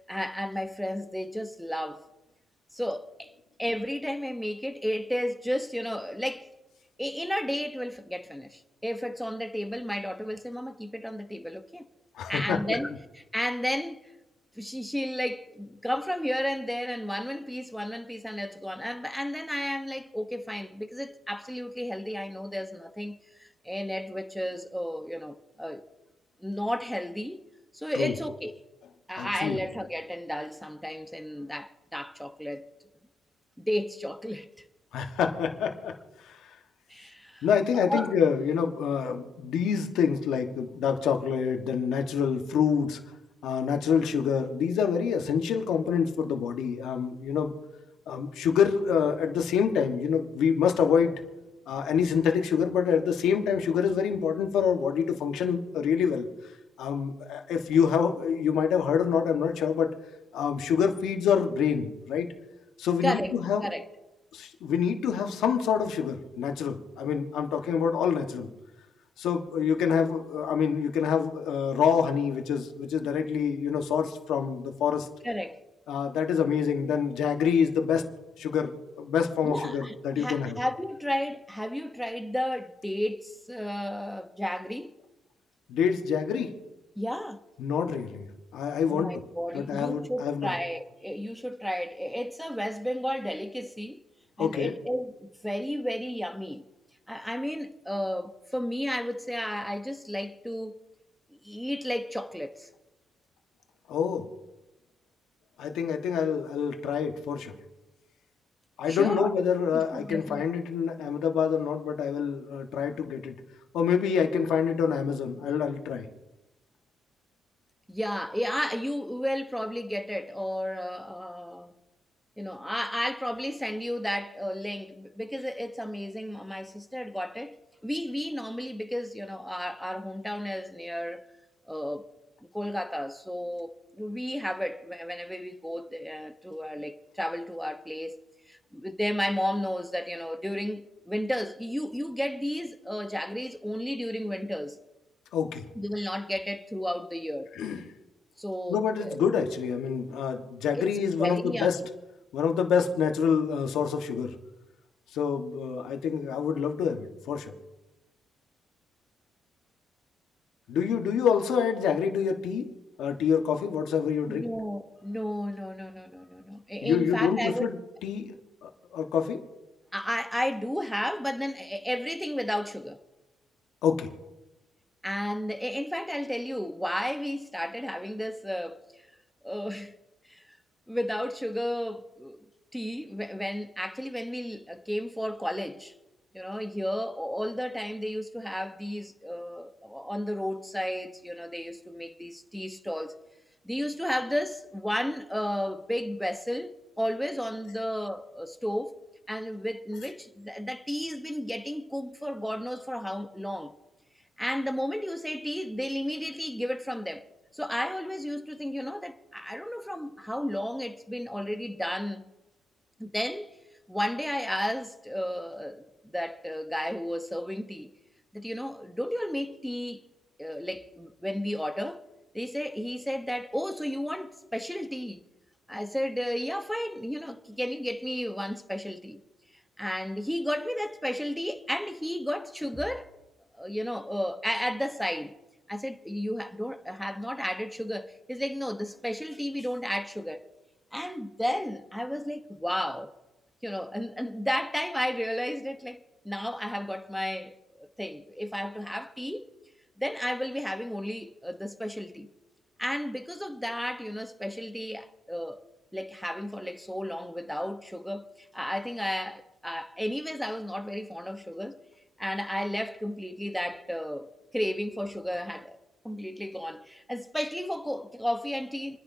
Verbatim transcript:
a- and my friends, they just love. So every time I make it, it is just, you know like, i- in a day it will f- get finished. If it's on the table, my daughter will say, "Mama, keep it on the table, okay?" and then and then she she'll like come from here and there, and one one piece, one one piece, and it's gone. And and then I am like, okay, fine, because it's absolutely healthy. I know there's nothing in it which is, oh, you know uh, not healthy, so it's True. okay. I, I True. let her get indulged sometimes in that dark chocolate, dates chocolate. No, I think I think uh, you know uh, these things like the dark chocolate, then natural fruits, uh, natural sugar. These are very essential components for the body. Um, you know, um, sugar uh, at the same time. You know, we must avoid uh, any synthetic sugar, but at the same time, sugar is very important for our body to function really well. Um, if you have, you might have heard or not. I'm not sure, but um, sugar feeds our brain, right? So we need Correct, to have correct. we need to have some sort of sugar, natural. I mean, I'm talking about all natural. So uh, you can have uh, I mean, you can have uh, raw honey, which is which is directly, you know, sourced from the forest. Correct. Uh, that is amazing. Then jaggery is the best sugar, best form of No, sugar that you can ha- have. have you tried? Have you tried the dates uh, jaggery? Dates jaggery? Yeah. Not really. I, I Oh want my to, God, you, but i you haven't I should have not. try. it. You should try it. It's a West Bengal delicacy, and it Okay. is very, very yummy. I, I mean, uh, for me, I would say I, I just like to eat like chocolates. Oh, i think i think i'll i'll try it for sure. I don't know Sure, whether you uh, I should can find definitely. it in Ahmedabad or not, but I will uh, try to get it. Or maybe I can find it on Amazon. I'll, I'll try. Yeah, yeah, you will probably get it, or uh, uh, you know, I, I'll probably send you that uh, link, because it- it's amazing. My my sister had got it. We we normally, because you know our our hometown is near uh, Kolkata, so we have it whe- whenever we go there to uh, like travel to our place. There, my mom knows that, you know during winters, you you get these uh, jaggeries only during winters. Okay. You will not get it throughout the year. No, but So it's uh, good actually. I mean, uh, jaggery it's is one of very the best, yummy. one of the best natural uh, source of sugar. So uh, I think I would love to have it for sure. Do you do you also add jaggery to your tea, uh, tea or coffee, whatsoever you drink? No, no, no, no, no, no, no, no. I- You In you fact, don't I would, prefer tea uh, or coffee? I, I do have, but then e- everything without sugar. Okay. And i- in fact, I'll tell you why we started having this uh, uh, without sugar uh, tea wh- when actually when we uh, came for college. You know, here all the time they used to have these uh, on the roadsides. You know, they used to make these tea stalls. They used to have this one uh, big vessel always on the uh, stove, and with in which the, the tea has been getting cooked for God knows for how long. And the moment you say tea, they'll immediately give it from them. So I always used to think, you know, that I don't know from how long it's been already done. Then one day I asked uh, that uh, guy who was serving tea that, you know, don't you all make tea uh, like when we order? They say He said that, oh, so you want special tea? I said, uh, yeah, fine. You know, can you get me one special tea? And he got me that specialty, and he got sugar, uh, you know uh, a- at the side. I said, you ha- don't have not added sugar? He's like, no, the specialty we don't add sugar. And then I was like, wow. You know and, and that time I realized it, like, now I have got my thing. If I have to have tea, then I will be having only uh, the specialty. And because of that, you know specialty, uh, like having for like so long without sugar, i I think I uh, anyways, I was not very fond of sugars, and I left completely. That uh, craving for sugar had completely gone, especially for co- coffee and tea.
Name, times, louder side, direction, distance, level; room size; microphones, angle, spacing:
voice 1, 0.0-2.0 2.7-3.3 3.6-6.5 7.0-11.8 12.3-14.1 14.6-25.9 26.4-27.4 27.7-28.6 29.1-32.7 33.6-34.5 36.9-37.5 37.9-38.1 63.0-63.3 63.6-63.8 75.2-75.6 79.4-84.9 87.0-87.4 88.9-94.0 94.4-96.6 97.1-100.8 101.3-102.7 108.9-109.4 109.7-110.5 117.9-121.7 122.4-131.2 131.7-132.1 132.5-138.2 138.5-144.8 145.7-147.5 148.4-149.2 150.7-150.9 151.2-151.7 164.3-167.7 169.9-173.0 175.0-178.8 179.4-179.9 180.3-180.6 180.9-182.4 182.7-185.9 186.3-193.2 193.6-199.0 199.3-203.8 204.4-207.2 207.5-212.3 213.0-213.5 213.9-217.9 218.3-220.0 220.4-222.0 222.3-225.2 225.7-229.2 229.8-233.1 233.6-235.3 235.7-240.4 240.9-243.1 243.6-246.0 246.2-249.5 250.0-252.3 252.8-255.6 255.9-261.8 262.2-265.8 266.0-269.0, equal, ahead, 1.0 m, -33 dB
voice 2, 12.2-12.6 27.9-28.1 29.2-29.6 34.9-35.9 36.3-36.4 37.4-43.0 43.4-47.5 48.1-51.1 51.7-56.3 56.8-59.9 60.3-62.3 62.8-63.7 64.3-68.5 69.2-75.1 75.9-78.0 78.4-78.7 79.0-80.6 85.7-86.5 87.6-88.3 88.5-89.1 89.5-90.5 94.4-94.7 103.9-104.3 105.6-107.5 108.8-113.4 113.7-116.1 145.3-145.6 147.5-147.8 148.7-151.7 152.3-154.3 155.1-157.5 160.7-162.7 163.0-164.5 166.8-167.8 168.0-168.3 168.6-169.4 173.8-174.1, left 7 dB, 80° left, 1.4 m, -26 dB
28.5 x 10.0 x 2.8 m
cardioid pair, 90°, 0 cm